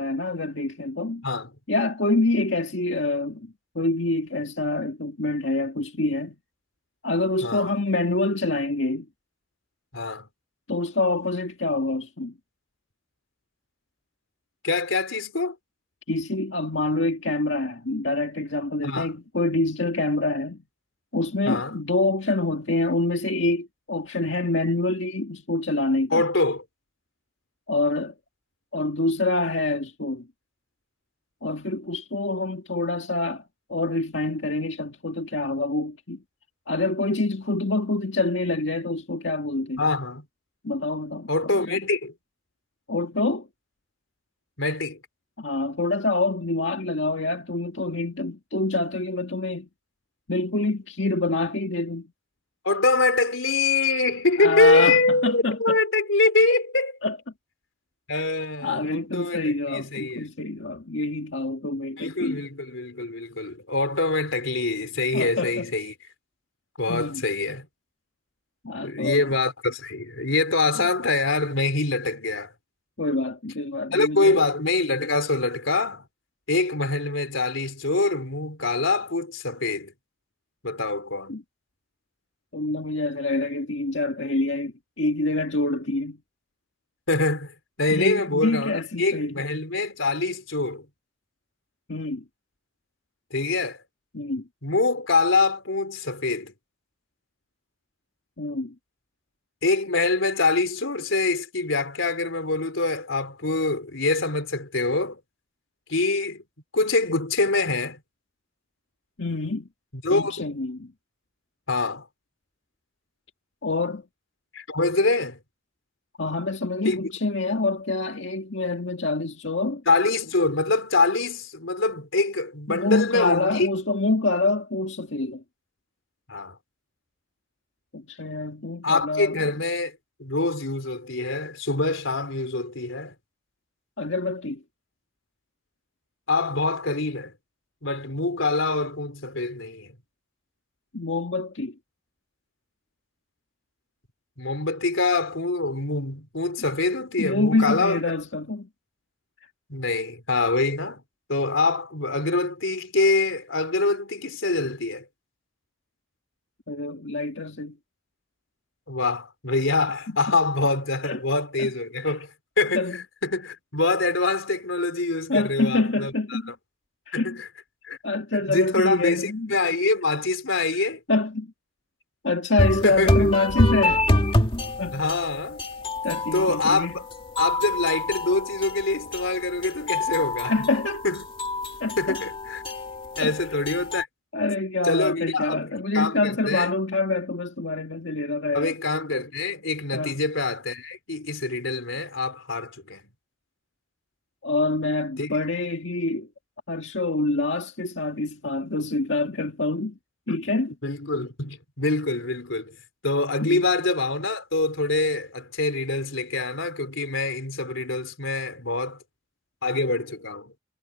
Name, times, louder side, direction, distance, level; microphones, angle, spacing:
voice 1, 0.0-1.2 1.7-6.4 7.0-9.1 10.7-12.3 16.1-20.6 21.1-26.2 27.7-28.1 28.7-30.3 31.4-33.4 33.7-36.2 36.7-39.8 40.6-41.8 42.9-43.5 45.4-49.7 50.3-52.1 54.4-55.8 57.0-57.2 58.6-62.5 65.1-65.7 66.9-67.3 68.6-69.3 73.0-74.4 81.3-81.4 82.5-86.2 87.9-89.5 91.9-92.3 94.1-94.5 98.4-98.7 109.2-109.7 110.1-110.9 113.6-114.0 116.2-119.8 122.7-125.4 127.9-129.6 134.0-134.6 140.9-141.7 147.2-148.7 156.7-157.7 160.1-160.4 161.0-161.2 161.6-161.7 162.1-162.2 162.7-163.0 165.3-166.5 167.1-167.4 168.0-169.5 171.1-171.5 172.2-174.0 174.8-175.0 176.0-176.9 180.5-181.0 181.8-182.2 183.2-183.3 184.3-188.8 189.9-190.3 194.4-196.3 196.7-200.0 200.3-200.7 203.4-203.7, left 2 dB, 65° left, 2.1 m, -26 dB
voice 2, 9.9-10.3 14.6-15.6 18.8-19.1 21.5-21.8 26.1-26.6 39.8-40.3 41.3-42.1 44.6-45.0 52.6-57.0 58.1-60.2 62.0-65.9 66.8-67.7 68.8-72.5 73.9-76.1 76.5-79.9 80.6-81.4 87.1-90.9 93.3-93.8 94.6-96.5 99.6-105.2 105.9-106.4 106.7-108.0 109.9-110.5 111.7-112.1 114.5-115.4 116.8-117.0 119.9-123.7 126.3-126.6 128.8-133.1 136.3-137.3 137.8-139.9 144.4-148.0 149.7-151.0 151.3-155.1 158.9-166.4 167.1-167.5 167.8-168.0 168.3-171.0 172.6-173.3 174.9-175.6 176.1-177.0 177.4-180.5 181.0-181.3 182.0-182.6 183.2-184.1 184.8-186.7 188.5-193.0 195.2-195.3 200.8-202.8 203.0-209.0 209.6-210.5, left 3 dB, 90° left, 3.6 m, -24 dB
sound 1, 172.6-184.0, left 1 dB, 25° left, 1.9 m, -26 dB
head